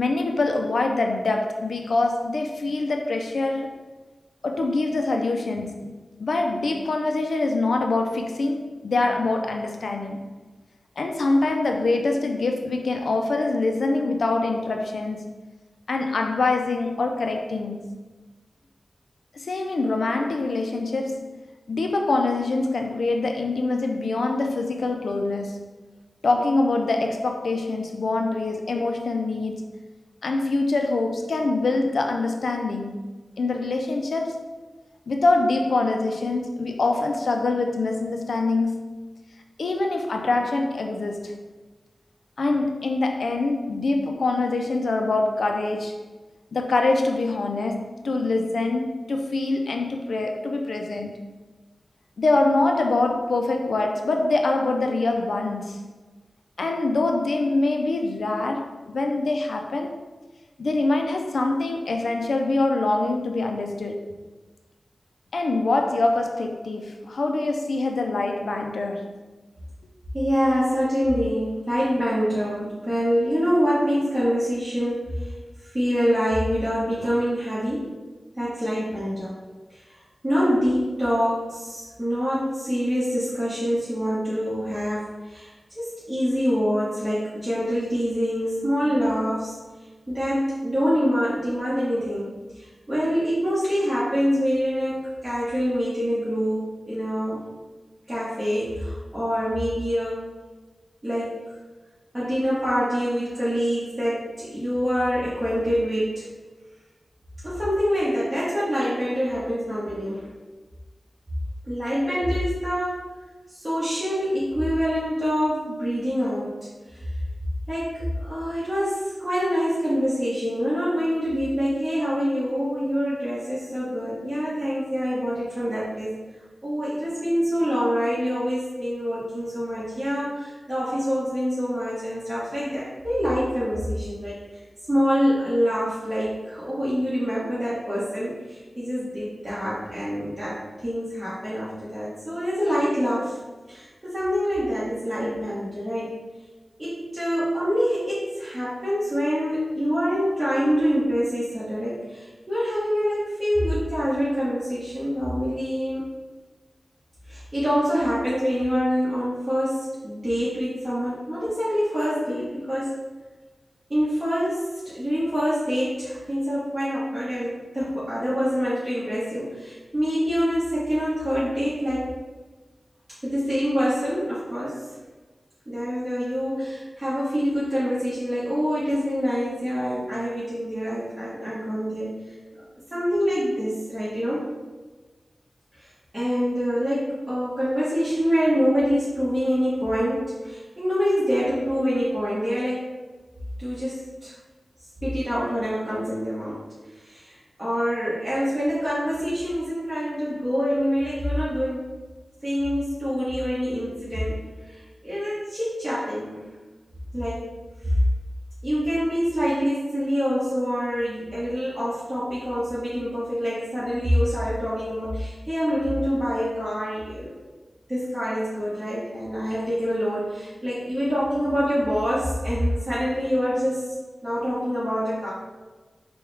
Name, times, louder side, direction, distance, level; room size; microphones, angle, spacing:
voice 1, 0.0-3.8 4.4-5.9 6.2-10.2 11.0-15.2 15.9-18.0 19.3-21.4 21.7-25.7 26.2-29.6 30.2-33.0 33.4-34.5 35.1-38.9 39.6-41.4 42.4-46.0 46.5-51.3 52.2-55.9 56.6-60.0 60.6-64.2 65.3-69.1, left 2 dB, 85° left, 0.4 m, -24 dB
voice 2, 70.1-75.3 75.6-77.9 78.4-79.3 79.7-80.0 80.2-85.5 85.7-89.6 90.1-97.5 98.1-100.2 101.0-101.4 102.1-106.2 107.4-110.3 111.7-113.1 113.5-116.5 116.9-117.1 117.7-126.1 126.6-134.4 134.9-143.4 143.7-146.2 146.8-156.1 157.3-162.9 163.9-172.1 173.2-174.8 175.7-182.2 182.9-184.4 185.7-185.8 186.1-192.8 193.6-194.3 195.0-196.6 196.9-201.9 202.4-206.4 207.1-207.5 207.8-208.0 208.6-217.4 217.9-223.9 224.2-225.3, equal, 25° right, 1.3 m, -25 dB
4.5 x 2.3 x 3.4 m
cardioid pair, 55°, 0 cm